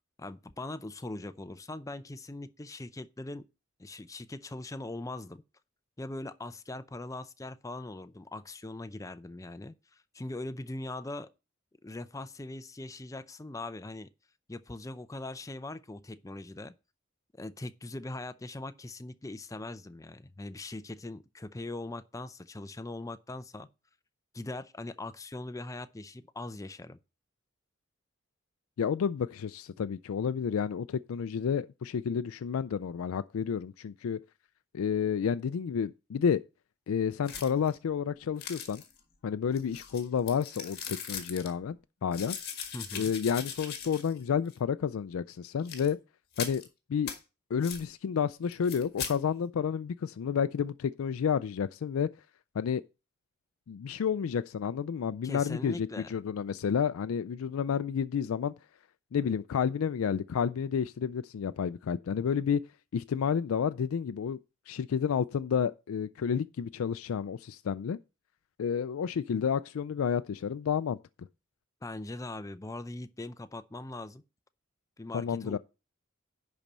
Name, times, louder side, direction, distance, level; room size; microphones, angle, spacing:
voice 1, 0.2-3.4 3.8-5.4 6.0-11.3 11.8-14.1 14.5-16.7 17.3-23.7 24.3-27.0 42.7-43.1 55.2-56.1 71.8-74.2 75.0-75.6, left 2 dB, 15° left, 0.5 m, -41 dB
voice 2, 28.8-34.2 34.7-36.4 36.9-38.8 39.2-41.8 42.0-42.4 42.9-46.0 46.4-46.6 46.9-47.1 47.5-52.1 52.6-52.8 53.7-58.5 59.1-62.6 62.9-64.4 64.7-68.0 68.6-71.0 75.1-75.6, left 7 dB, 80° left, 0.4 m, -30 dB
sound 1, 37.2-37.7 38.4-39.0 39.5-41.5 42.1-44.2 44.5-44.6 45.6-45.9 46.3-46.7 47.1-47.2 47.6-47.8 48.5-49.2, left 8 dB, 50° left, 1.7 m, -40 dB
10.5 x 4.3 x 6.1 m
head